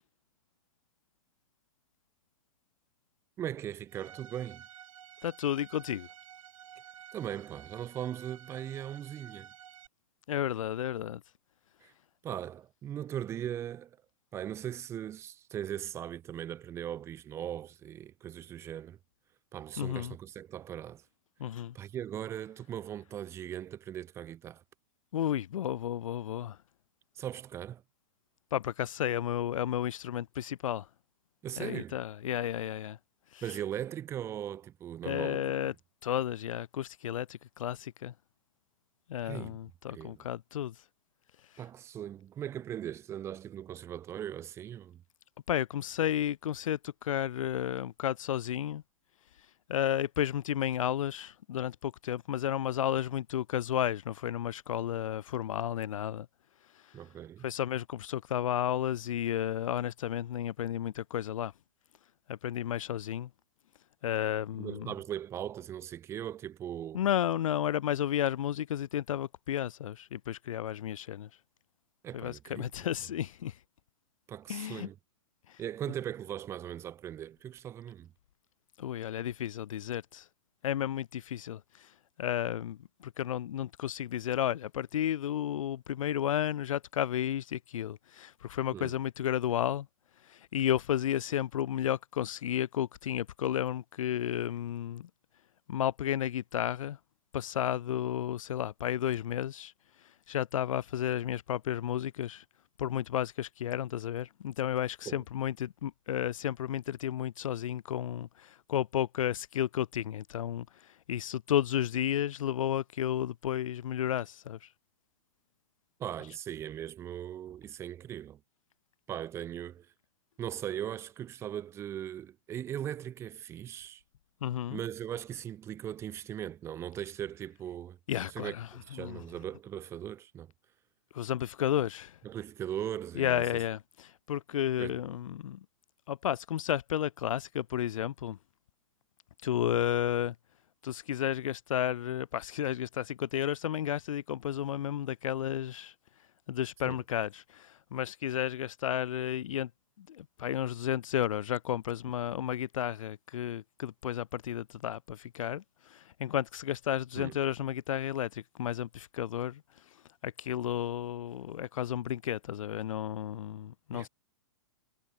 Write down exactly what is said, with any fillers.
Como é que é, Ricardo? Tudo bem? Está tudo e contigo. Também, pá, já não falamos eh, pá, aí há um mesinha. É verdade, é verdade. Pá, no outro dia, pá, eu não sei se, se tens esse hábito também de aprender hobbies novos e coisas do género. Pá, mas eu sou um gajo que não Uhum, consegue estar parado. uhum. Pá, e agora estou com uma vontade gigante de aprender a tocar guitarra. Pá. Ui, boa, boa, boa, boa. Sabes tocar? Pá, por acaso sei, é o meu, é o meu instrumento principal. A É a sério? guitarra. Yeah, yeah, yeah, yeah. Mas elétrica ou tipo normal? Eh, todas, já. Acústica, elétrica, clássica. Ei, Ahm, toco um incrível. bocado de tudo. Pá, que sonho. Como é que aprendeste? Andaste tipo no conservatório ou assim? Ou... Pá, eu comecei, comecei a tocar eh, um bocado sozinho. eh, e depois meti-me em aulas durante pouco tempo, mas eram umas aulas muito casuais, não foi numa escola formal nem nada. Ok. Foi só mesmo com o professor que dava aulas e eh, honestamente nem aprendi muita coisa lá. Aprendi mais sozinho. Mas Ahm, sabes ler pautas e não sei o quê? Ou tipo... não, não, era mais ouvir as músicas e tentava copiar, sabes? E depois criava as minhas cenas. É Foi pá, incrível. basicamente assim. Pá, que sonho. É, quanto tempo é que levaste mais ou menos a aprender? Porque eu gostava mesmo. Ui, olha, é difícil dizer-te. É mesmo muito difícil. Ahm, porque eu não, não te consigo dizer, olha, a partir do primeiro ano já tocava isto e aquilo. Porque foi uma coisa Hum. muito gradual e eu fazia sempre o melhor que conseguia com o que tinha. Porque eu lembro-me que hum, mal peguei na guitarra, passado, sei lá, para aí dois meses, já estava a fazer as minhas próprias músicas, por muito básicas que eram, estás a ver? Então eu acho que sempre, muito, uh, sempre me entretive muito sozinho com, com a pouca skill que eu tinha. Então isso todos os dias levou a que eu depois melhorasse, sabes? Pá, isso aí é mesmo... Isso é incrível. Pá, eu tenho... Não sei, eu acho que gostava de... A elétrica é fixe, Uhum. mas eu acho que isso implica outro investimento. Não, não tens de ter tipo... Não Yeah, sei como é claro. que se chama, os aba- abafadores? Não. Os amplificadores. Amplificadores e Yeah, yeah, essas... yeah. Porque, coisas. hum, opa, se começares pela clássica, por exemplo, tu, eh, tu se quiseres gastar, pá, se quiseres gastar cinquenta euros também gastas e compras uma mesmo daquelas dos Sim. supermercados. Mas se quiseres gastar eh, e ent- pá, aí uns duzentos euros, já compras uma, uma guitarra que, que depois à partida te dá para ficar. Enquanto que se gastares duzentos Hum. euros numa guitarra elétrica com mais amplificador, aquilo é quase um brinquedo, estás a ver? Não, não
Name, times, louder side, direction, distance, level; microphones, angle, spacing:
voice 1, 3.4-4.6 7.1-9.5 11.8-11.9 12.2-14.0 14.3-19.0 19.5-21.0 21.7-24.6 27.2-27.8 31.4-32.0 33.4-35.5 39.2-39.6 39.9-40.3 41.6-45.0 56.9-57.5 64.6-67.0 72.0-72.7 74.3-74.9 75.6-78.1 88.7-89.0 105.1-105.2 116.0-118.4 119.1-119.9 120.4-124.0 124.7-128.0 128.3-130.5 132.2-133.6 134.8-135.0 146.8-147.0 157.2-157.4 163.9-164.1, right 10 dB, 15° right, 0.9 m, -39 dB
Bowed string instrument, 3.9-9.9, right 9 dB, 90° right, 0.9 m, -52 dB
voice 2, 5.2-6.1 10.3-11.2 19.8-20.2 21.4-21.8 25.1-26.6 28.5-30.9 31.6-33.0 33.3-33.4 35.0-35.7 36.0-38.1 39.1-40.7 45.5-48.8 49.7-56.3 57.4-61.5 62.3-63.3 64.0-64.9 66.9-71.3 72.1-73.6 74.5-74.9 75.5-75.6 78.8-80.3 80.6-81.9 82.2-89.9 90.3-95.1 95.7-97.0 97.3-99.7 100.3-102.4 102.8-114.7 124.4-124.8 128.1-129.2 131.1-132.2 133.2-135.7 136.1-138.4 139.4-140.3 140.8-145.9 146.5-149.7 150.0-159.6 160.2-164.1, left 11 dB, 90° left, 0.5 m, -32 dB
hypercardioid pair, 155°, 17 cm